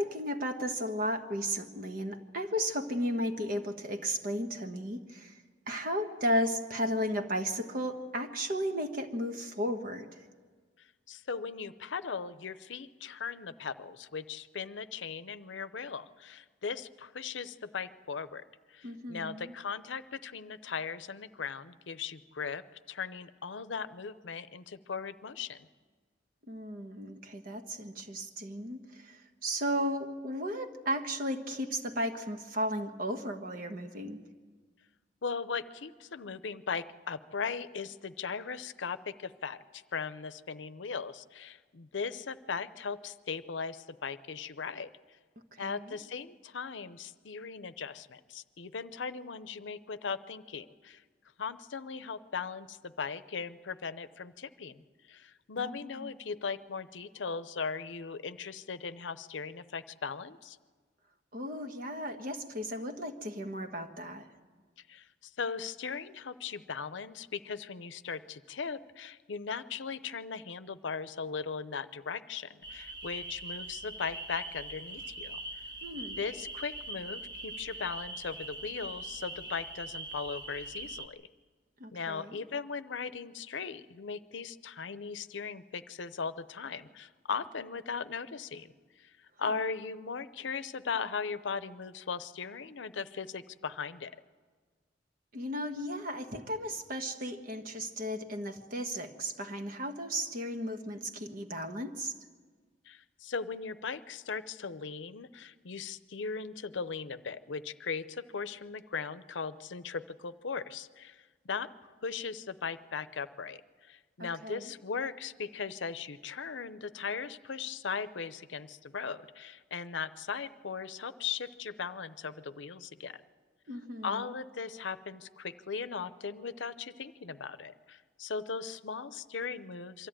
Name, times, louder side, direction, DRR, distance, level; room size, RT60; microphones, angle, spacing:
voice 1, 0.0-5.4 5.7-10.1 18.8-19.5 26.5-34.2 45.5-46.0 55.6-56.1 61.3-64.3 75.8-76.2 81.8-82.4 89.4-89.5 95.3-102.1 114.2-114.7 123.7-124.3, equal, 50° right, 6 dB, 1.4 m, -35 dB
voice 2, 11.1-22.6 22.9-25.6 35.2-44.9 45.6-51.0 51.4-54.8 55.1-60.6 64.9-75.4 76.2-81.2 81.9-88.7 89.0-89.1 89.4-94.1 102.9-123.2 124.0-130.1, left 5 dB, 85° left, 14 dB, 0.7 m, -38 dB
sound 1, 72.6-81.1, right 1 dB, 25° right, 1.2 m, -42 dB
23.5 x 14.0 x 8.9 m, 1.5 s
head